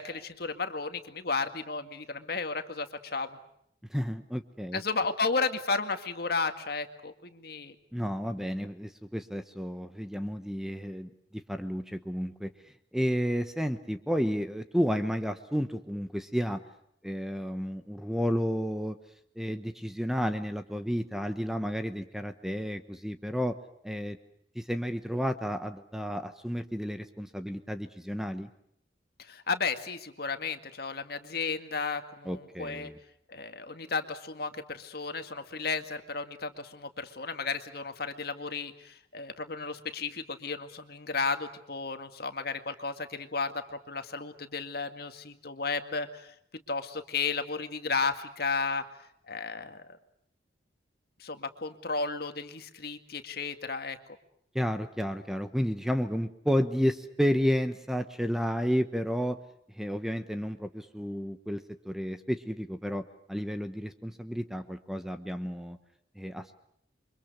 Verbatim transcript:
anche le cinture marroni che mi guardino e mi dicano: "Beh, ora cosa facciamo?" Okay, Insomma, okay. ho paura di fare una figuraccia, ecco, quindi No, va bene, e su questo adesso vediamo di ehm, di far luce comunque. E senti, poi, uhm, tu hai mai assunto comunque sia, ehm, un ruolo, ehm, decisionale nella tua vita, al di là magari del karate così, però, ehm, ti sei mai ritrovata ad a assumerti delle responsabilità decisionali? ah beh sì, sicuramente, cioè ho la mia azienda, Okay. comunque, ehm, ogni tanto assumo anche persone, sono freelancer, però ogni tanto assumo persone, magari se devono fare dei lavori, ehm, proprio nello specifico che io non sono in grado, tipo, non so, magari qualcosa che riguarda proprio la salute del mio sito web, piuttosto che lavori di grafica, ehm, insomma controllo degli iscritti, eccetera, ecco. Chiaro, chiaro, chiaro. Quindi diciamo che un po' di esperienza ce l'hai, però, eh, ovviamente non proprio su quel settore specifico, però a livello di responsabilità qualcosa abbiamo, ehm, as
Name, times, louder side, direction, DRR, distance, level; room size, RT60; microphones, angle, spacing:
voice 1, 0.0-3.4 4.7-7.7 29.3-32.9 33.3-43.6 43.9-46.3 46.7-48.8 49.3-49.8 51.2-54.0, left 4 dB, 55° left, 7 dB, 2.0 m, -33 dB
voice 2, 3.9-4.8 7.9-12.5 12.9-16.6 17.0-19.0 19.4-23.6 23.8-24.2 24.5-28.5 32.2-33.0 54.5-59.4 59.8-65.8 66.2-66.5, equal, ahead, 8 dB, 1.1 m, -31 dB
28.5 x 24.5 x 6.8 m, 0.69 s
head